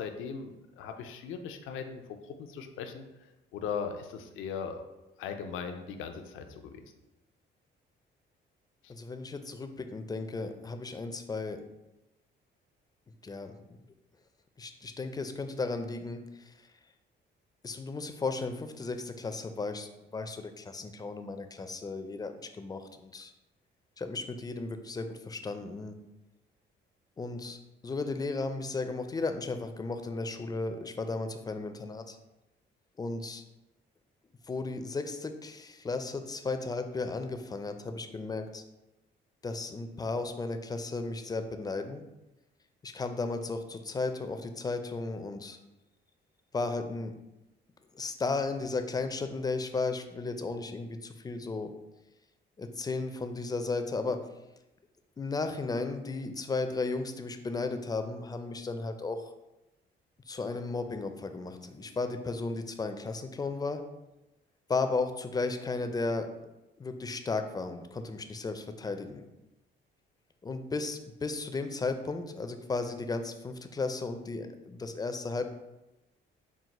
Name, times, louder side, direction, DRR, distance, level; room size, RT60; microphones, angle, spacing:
voice 1, 0.0-3.0 3.5-4.8 5.2-6.6 8.8-8.9, left 6 dB, 90° left, 6 dB, 0.5 m, -38 dB
voice 2, 8.9-11.6 13.2-13.8 14.6-16.7 17.6-23.3 24.0-26.0 27.2-32.2 33.0-33.4 34.4-38.6 39.4-42.0 42.8-45.6 46.5-47.2 47.9-51.7 52.6-54.2 55.2-59.3 60.3-63.8 64.7-66.3 66.8-69.2 70.4-75.4, left 3 dB, 20° left, 7 dB, 0.4 m, -35 dB
4.5 x 2.1 x 4.0 m, 0.98 s
cardioid pair, 90°, 20 cm